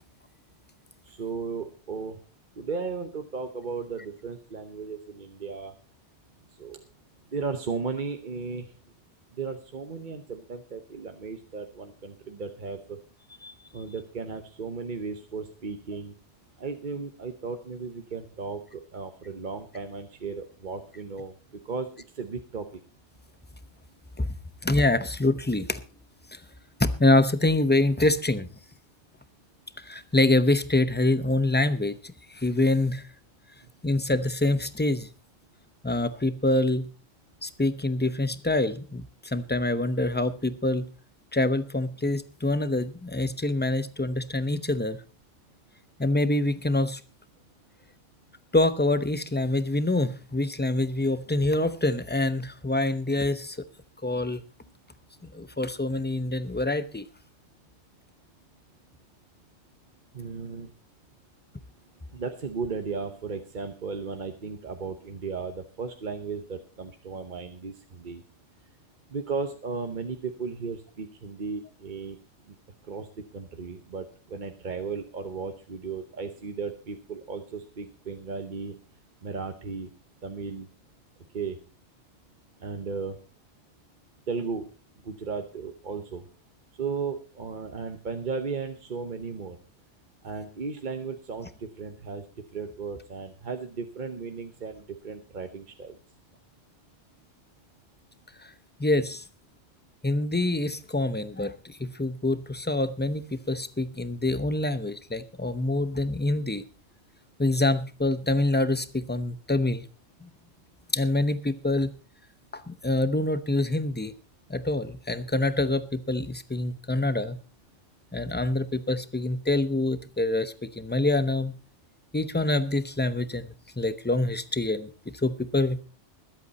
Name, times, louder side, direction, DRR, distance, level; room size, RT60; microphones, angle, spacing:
voice 1, 1.0-2.2 2.6-5.7 6.6-6.8 7.3-8.7 9.4-13.0 13.7-16.1 16.6-21.3 21.6-21.9 22.1-22.8 60.1-60.7 62.1-68.2 69.1-72.2 72.5-72.6 72.9-73.1 73.3-78.8 79.2-79.9 80.2-80.7 81.3-81.6 82.6-83.2 84.3-84.6 85.0-86.2 86.8-89.6 90.2-92.2 92.5-96.0, right 5 dB, 45° right, 6 dB, 1.0 m, -35 dB
voice 2, 24.6-25.8 26.3-26.4 26.8-28.5 29.8-33.1 33.8-35.1 35.8-36.9 37.4-40.8 41.3-45.0 46.0-47.0 48.5-53.6 54.0-54.4 55.3-57.0 98.8-99.2 100.0-106.6 107.4-109.8 110.2-110.3 110.9-111.9 112.5-114.1 114.5-117.4 118.1-121.6 122.1-124.9 125.2-125.8, left 2 dB, 10° left, 12 dB, 0.7 m, -26 dB
21.0 x 8.3 x 4.1 m, 0.35 s
omnidirectional pair, 1.2 m